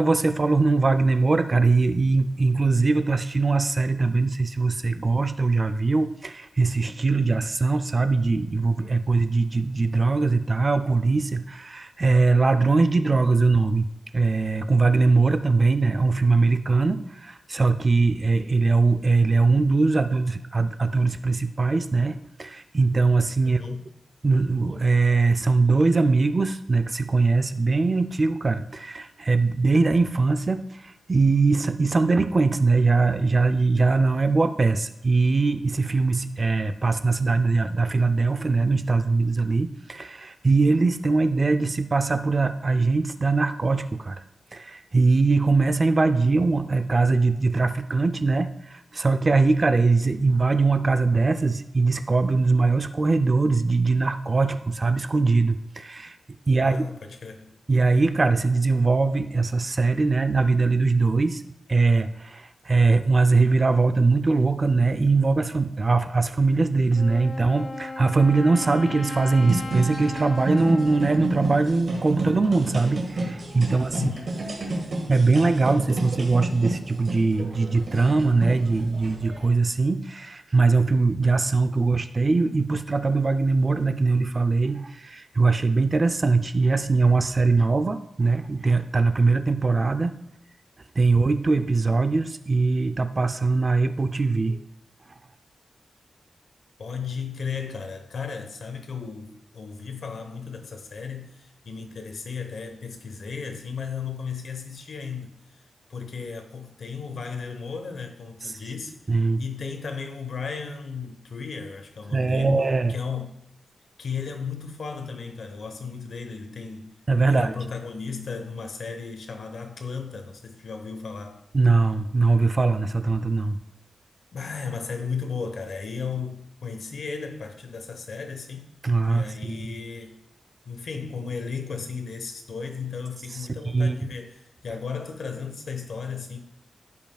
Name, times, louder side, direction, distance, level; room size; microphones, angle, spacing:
voice 1, 0.0-13.9 14.1-23.6 24.2-44.2 44.5-56.2 56.5-56.8 57.7-61.4 61.7-74.1 75.1-90.2 91.0-94.6 109.1-109.4 112.1-112.9 117.1-117.6 121.5-123.6 128.8-129.6 133.7-134.0, right 3 dB, 30° right, 0.4 m, -21 dB
voice 2, 23.4-23.9 56.6-57.5 65.2-65.3 74.0-74.2 96.8-105.3 105.9-109.0 109.4-113.4 114.0-116.9 117.3-121.4 124.3-128.7 129.0-130.2 130.6-136.4, left 5 dB, 70° left, 1.0 m, -35 dB
Wind instrument woodwind instrument, 66.9-72.7, left 3 dB, 50° left, 0.6 m, -37 dB
sound 1, 69.4-79.5, right 2 dB, 60° right, 1.6 m, -31 dB
15.0 x 5.7 x 2.3 m
wide cardioid pair, 150°, 0 cm